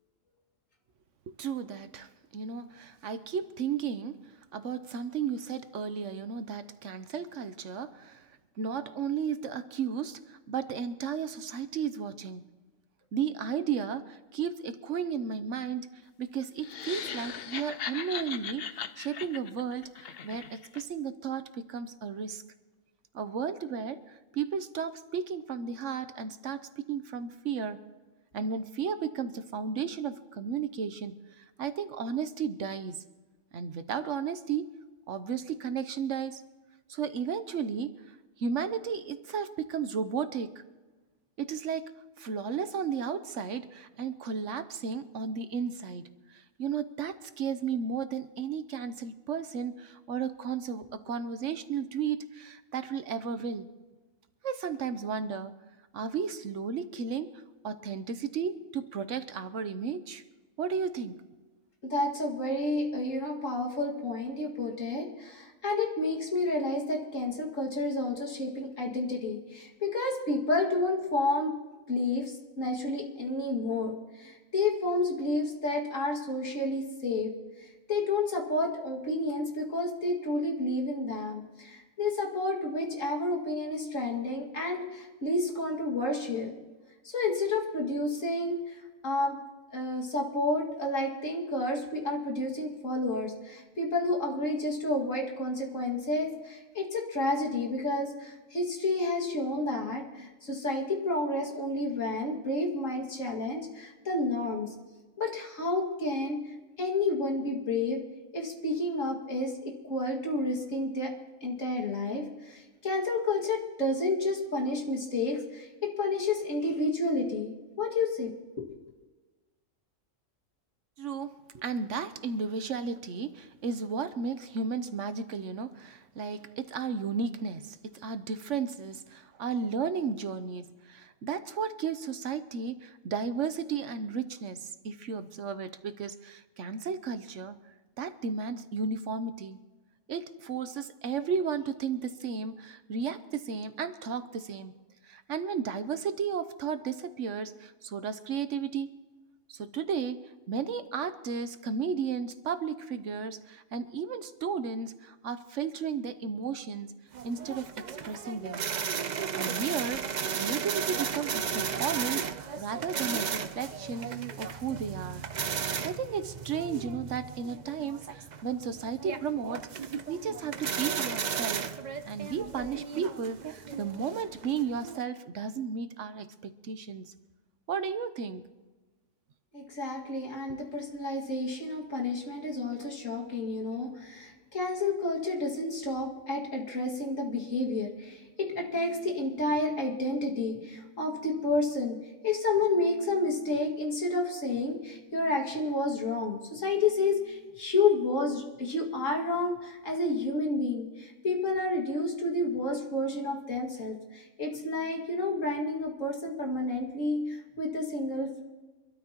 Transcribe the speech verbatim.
True that. You know, I keep thinking about something you said earlier, you know, that cancel culture not only is the accused, but the entire society is watching. The idea keeps echoing in my mind because it feels like we are unknowingly shaping a world where expressing a thought becomes a risk. A world where people stop speaking from the heart and start speaking from fear. And when fear becomes the foundation of communication, I think honesty dies. And without honesty, obviously connection dies. So eventually, humanity itself becomes robotic. It is like flawless on the outside and collapsing on the inside. You know, that scares me more than any cancelled person or a, conser- a conversational tweet that will ever will. I sometimes wonder, are we slowly killing authenticity to protect our image? What do you think? That's a very, uh, you know, powerful point you put it. And it makes me realize that cancel culture is also shaping identity because people don't form beliefs naturally anymore. They form beliefs that are socially safe. They don't support opinions because they truly believe in them. They support whichever opinion is trending and least controversial. So instead of producing um, uh, support uh, like thinkers, we are producing followers, people who agree just to avoid consequences. It's a tragedy because history has shown that society progress only when brave minds challenge the norms. But how can anyone be brave if speaking up is equal to risking their entire life? Cancel culture doesn't just punish mistakes, it punishes individuality. What do you say? True, and that individuality is what makes humans magical, you know. Like, it's our uniqueness, it's our differences, our learning journeys. That's what gives society diversity and richness, if you observe it, because cancel culture that demands uniformity. It forces everyone to think the same, react the same, and talk the same. And when diversity of thought disappears, so does creativity. So today, many artists, comedians, public figures, and even students are filtering their emotions instead of expressing them. And here, creativity becomes a performance rather than a reflection of who they are. I think it's strange, you know, that in a time when society promotes, we just have to be ourselves and we punish people the moment being yourself doesn't meet our expectations. What do you think? Exactly, and the personalization of punishment is also shocking, you know. Cancel culture doesn't stop at addressing the behavior, it attacks the entire identity of the person. If someone makes a mistake, instead of saying your action was wrong, society says you was you are wrong as a human being. People are reduced to the worst version of themselves. It's like, you know, branding a person permanently with a single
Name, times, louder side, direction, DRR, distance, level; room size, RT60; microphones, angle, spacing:
voice 1, 1.3-4.2 4.5-8.2 8.6-12.5 13.1-15.9 16.2-22.4 23.1-27.8 28.3-31.1 31.6-33.0 33.5-34.7 35.1-36.4 36.9-37.9 38.4-40.5 41.4-41.9 42.2-46.0 46.3-53.7 54.4-55.5 55.9-57.3 57.6-60.2 60.6-61.2 121.0-137.6 138.0-139.6 140.1-144.8 145.0-148.9 149.5-150.2 150.5-156.9 157.2-158.7 159.3-164.1 164.4-165.3 165.8-169.6 170.1-171.8 172.1-177.1 177.7-178.5, right 6 dB, 70° right, 11 dB, 1.1 m, -34 dB
sound 1, 16.6-20.8, left 8 dB, 55° left, 0.8 m, -39 dB
voice 2, 61.8-71.6 71.9-77.3 77.6-86.6 87.0-88.6 89.0-89.4 89.7-104.7 105.2-106.4 106.8-108.0 108.3-111.1 111.4-118.7 179.5-192.0 192.2-208.4, left 2 dB, 75° left, 1 dB, 2.5 m, -30 dB
sound 2, 157.1-175.0, right 7 dB, 50° right, 0.5 m, -35 dB
25.5 x 13.0 x 2.9 m, 1.2 s
omnidirectional pair, 1.4 m